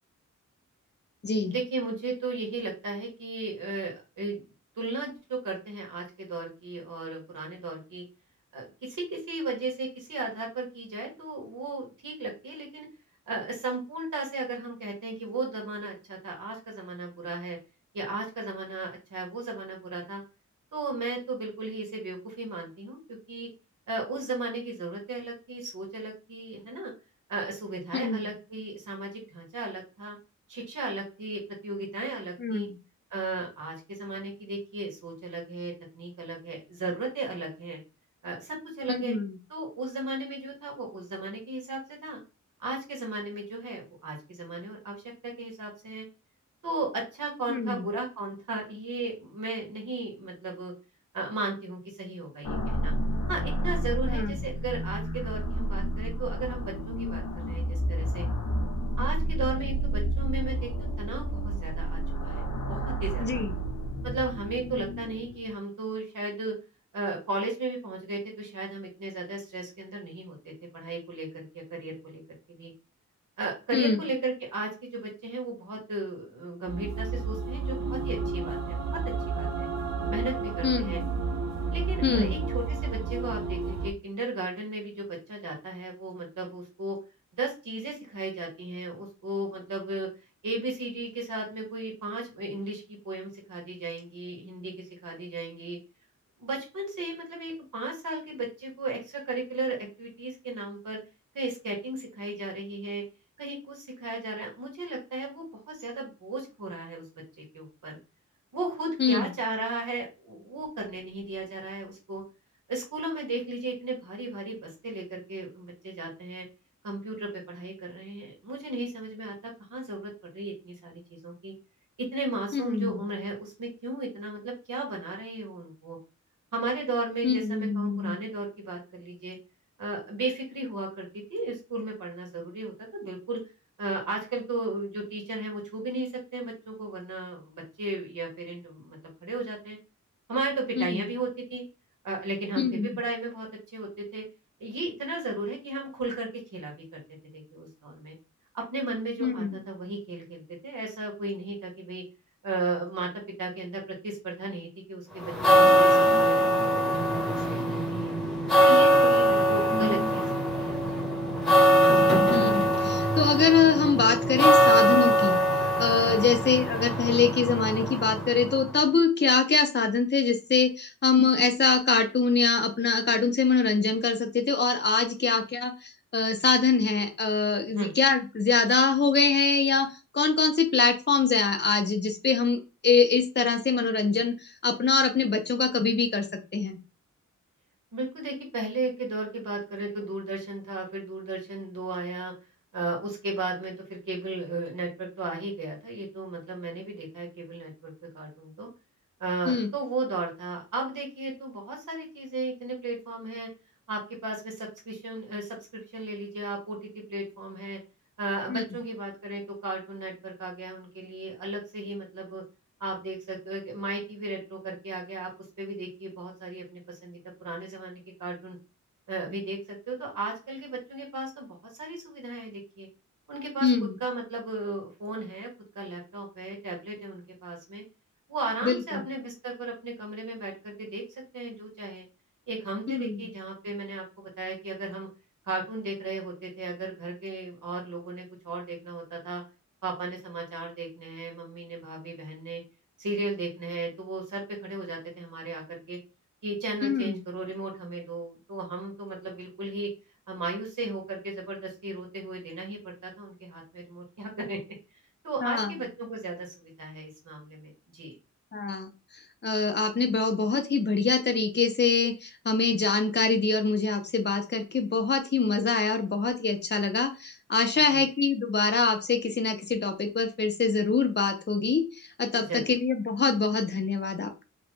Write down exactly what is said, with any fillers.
जी। देखिए, मुझे तो यही लगता है कि अ अ, तुलना जो करते हैं आज के दौर की और पुराने दौर की अ, किसी-किसी वजह से, किसी आधार पर की जाए तो वो ठीक लगती है लेकिन अ, संपूर्णता से अगर हम कहते हैं कि वो ज़माना अच्छा था, आज का ज़माना बुरा है या आज का ज़माना अच्छा है, वो ज़माना बुरा था, तो मैं तो बिल्कुल ही इसे बेवकूफ़ी मानती हूँ क्योंकि अ, उस ज़माने की ज़रूरतें अलग थी, सोच अलग थी, है ना? अ, सुविधाएँ अलग हुँ। थी, सामाजिक ढाँचा अलग था, शिक्षा अलग थी, प्रतियोगिताएँ अलग थीं। हुँ। अ, आज के ज़माने की देखिए सोच अलग है, तकनीक अलग है, ज़रूरतें अलग हैं अ, सब कुछ हुँ, अलग है। हुँ। तो उस ज़माने में जो था वो उस ज़माने के हिसाब से था, आज के ज़माने में जो है वो आज के ज़माने और आवश्यकता के हिसाब से है। तो अच्छा कौन था, हुँ। बुरा कौन था, ये मैं नहीं मतलब अ, मानती हूँ कि सही होगा ये कहना। हाँ, इतना ज़रूर है जैसे हुँ। अगर आज के दौर की हम बात करें तो अगर हम बच्चों की बात कर रहे हैं जिस तरह से, आज के दौर में एक तो बच्चों में मैं देखती हूँ तनाव बहुत ज़्यादा आ चुका है, बहुत ही ज़्यादा। जी। मतलब हमें तो लगता नहीं कि हम तो शायद अ, कॉलेज में भी पहुँच गए थे तो शायद हम इतने ज़्यादा स्ट्रेस के अंदर नहीं होते थे पढ़ाई को लेकर के या करियर को लेकर के भी। अ, करियर को हुँ। लेकर के आज के जो बच्चे हैं वो बहुत अ, गंभीरता से सोचते हैं जो बहुत ही अच्छी बात है, बहुत अच्छी बात है। मेहनत भी करते हैं। हुँ। लेकिन अ, एक हुँ। छोटे से बच्चे को आप देख लीजिए किंडरगार्टन में भी जो बच्चा जाता है वो मतलब उसको दस चीज़ें सिखाई जाती हैं, उसको मतलब एबीसीडी के साथ में कोई पाँच इंग्लिश की पोएम सिखा दी जाएँगी, हिंदी की सिखा दी जाएँगी। बचपन से मतलब एक पाँच साल के बच्चे को एक्स्ट्रा करिकुलर एक्टिविटीज़ के नाम पर कहीं स्केटिंग सिखाई जा रही है, कहीं कुछ सिखाया जा रहा है। मुझे लगता है वो बहुत ज़्यादा बोझ हो रहा है उस बच्चे के ऊपर। वो खुद क्या हुँ। चाह रहा है, वो करने नहीं दिया जा रहा है उसको। स्कूलों में देख लीजिए इतने भारी-भारी बस्ते लेकर के बच्चे जाते हैं, कंप्यूटर पे पढ़ाई कर रहे हैं। मुझे नहीं समझ में आता कहाँ ज़रूरत पड़ रही है इतनी सारी चीज़ों की। इतने हुँ, मासूम जो हुँ। उम्र है उसमें क्यों इतना मतलब क्या बना रहे हो उनको? हमारे दौर में हुँ, जैसा हुँ, मैं कहूँ हुँ, हुँ। पुराने दौर की बात कर लीजिए अ, बेफ़िक्री हुआ करती थी, स्कूल में पढ़ना ज़रूरी होता था बिल्कुल अ, आजकल तो जो टीचर हैं वो छू भी नहीं सकते हैं बच्चों को वरना बच्चे या पेरेंट मतलब खड़े हो जाते हैं। हमारे तो पिटाइयाँ भी हुँ। होती थी अ, लेकिन हम हुँ, फिर भी हुँ। पढ़ाई में बहुत अच्छे होते थे। ये इतना ज़रूर है कि हम खुल कर के खेला भी करते थे देखिए उस दौर में। अपने मन में जो आता हुँ। था वही खेल खेलते थे। ऐसा कोई नहीं था कि भई अ, माता-पिता के अंदर प्रतिस्पर्धा नहीं थी कि उसके बच्चे उससे इसी तरह से करे तो उसका भविष्य अच्छा नहीं है। ये थोड़ी बिल्कुल गलत चीज़ लगती है मुझे। हुँ। तो अगर हम बात करें साधनों की अ, जैसे अगर पहले के ज़माने की बात करें तो तब क्या-क्या साधन थे जिससे हम ऐसा कार्टून या अपना कार्टून से मनोरंजन कर सकते थे और आज क्या-क्या अ, साधन हैं? अ, ज हुँ। क्या ज़्यादा हो गए हैं या कौन-कौन से प्लेटफ़ॉर्म्स हैं आज जिस पे हम इ इस तरह से मनोरंजन अपना और अपने बच्चों का कभी भी कर सकते हैं? बिल्कुल, देखिए पहले के दौर की बात करें तो दूरदर्शन था, फिर दूरदर्शन दो आया अ, उसके बाद में तो फिर केबल अ, नेटवर्क तो आ ही गया था, ये तो मतलब मैंने भी देखा है केबल नेटवर्क पे कार्टून तो। अ, हुँ। तो वो दौर था। अब देखिए तो बहुत सारी चीज़ें, इतने प्लेटफ़ॉर्म हैं, आपके पास में सब्सक्रिप्शन अ, सब्सक्रिप्शन ले लीजिए आप, ओटीटी प्लेटफ़ॉर्म है। अ, हुँ। बच्चों की बात करें तो कार्टून नेटवर्क आ गया उनके लिए, अलग से ही मतलब आप देख सकते हो कि माई टीवी रेट्रो करके आ गया, आप उसपे भी देखिए बहुत सारी अपने पसंदीदा पुराने ज़माने के कार्टून अ, भी देख सकते हो। तो आजकल के बच्चों के पास तो बहुत सारी सुविधाएँ हैं देखिए। उनके पास खुद हुँ। का मतलब अ, फ़ोन है, खुद का लैपटॉप है, टैबलेट है उनके पास में। वो आराम से बिल्कुल। अपने बिस्तर पर अपने कमरे में बैठ कर के देख सकते हैं जो चाहें। एक हम थे देखिए हुँ। जहाँ पे मैंने आपको बताया कि अगर हम कार्टून देख रहे होते थे, अगर घर के और लोगों ने कुछ और देखना होता था, पापा ने समाचार देखने हैं, मम्मी ने, भाभी-बहन ने सीरियल देखने हैं, तो वो सर पे खड़े हो जाते थे हमारे आकर के कि चैनल चेंज हुँ। करो, रिमोट हमें दो। तो हम तो मतलब बिल्कुल ही अ, मायूस से होकर के ज़बरदस्ती रोते हुए देना ही पड़ता था उनके हाथ में रिमोट, क्या करें? तो आज के हाँ। बच्चों को ज़्यादा सुविधा है इस मामले में। जी। हाँ। अ, आपने ब बहुत ही बढ़िया तरीके से हमें जानकारी दी और मुझे आपसे बात करके बहुत ही मज़ा आया और बहुत ही अच्छा लगा। आशा है जी, कि दोबारा आपसे किसी न किसी टॉपिक पर फिर से ज़रूर बात होगी। अ, तब तक के ज़रूर। लिए बहुत-बहुत धन्यवाद आप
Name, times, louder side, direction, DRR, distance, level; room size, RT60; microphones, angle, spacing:
voice 1, 1.4-4.4 4.8-8.0 8.5-12.9 13.3-17.6 17.9-20.2 20.7-23.0 23.3-23.5 23.9-26.9 27.3-30.2 30.5-32.7 33.1-37.8 38.2-39.2 39.5-42.2 42.6-46.0 46.6-50.7 51.1-52.9 53.3-58.3 59.0-62.4 62.7-63.4 64.0-66.5 66.9-72.2 72.6-72.7 73.4-78.8 79.3-79.7 80.1-81.0 81.7-87.0 87.3-90.1 90.4-95.8 96.4-101.0 101.3-103.0 103.4-107.0 107.5-108.0 108.5-112.2 112.7-116.4 116.8-121.5 122.0-126.0 126.5-129.4 129.8-133.4 133.8-139.8 140.3-141.6 142.0-144.2 144.6-147.0 147.3-148.1 148.5-152.0 152.4-153.1 153.4-158.1 158.6-160.8 162.0-162.1 166.1-166.2 177.7-177.9 187.9-192.3 192.7-198.7 199.2-203.5 203.9-207.8 208.2-212.4 212.8-215.3 215.6-218.6 219.1-222.9 223.3-223.7 224.0-225.5 225.7-227.8 228.3-231.0 231.3-232.0 232.5-235.1 235.5-239.4 239.8-242.6 243.0-246.0 246.4-249.9 250.3-254.6 255.2-258.2 267.9-268.0 272.4-272.7, right 2 dB, 80° right, 0 dB, 1.3 m, -35 dB
voice 2, 32.4-32.8 38.9-39.3 47.5-47.8 54.2-54.3 63.2-63.5 73.7-74.0 80.6-81.0 82.0-82.3 109.0-109.3 122.5-123.0 127.2-128.2 140.8-141.0 142.6-142.9 149.2-149.6 162.3-165.4 165.8-175.7 176.1-179.9 180.1-186.3 186.5-186.8 199.5-199.7 208.5-208.6 223.6-223.9 228.6-229.0 232.9-233.1 246.8-247.2 255.4-255.7 258.5-258.9 259.4-271.8 272.2-274.4, left 5 dB, 35° left, 7 dB, 0.5 m, -24 dB
sound 1, 52.4-65.5, right 1 dB, 75° left, 0.7 m, -30 dB
sound 2, 76.7-83.9, right 4 dB, 60° right, 0.4 m, -31 dB
sound 3, 155.2-168.7, equal, ahead, 0.9 m, -22 dB
3.0 x 2.1 x 3.1 m, 0.30 s
wide cardioid pair, 100°, 31 cm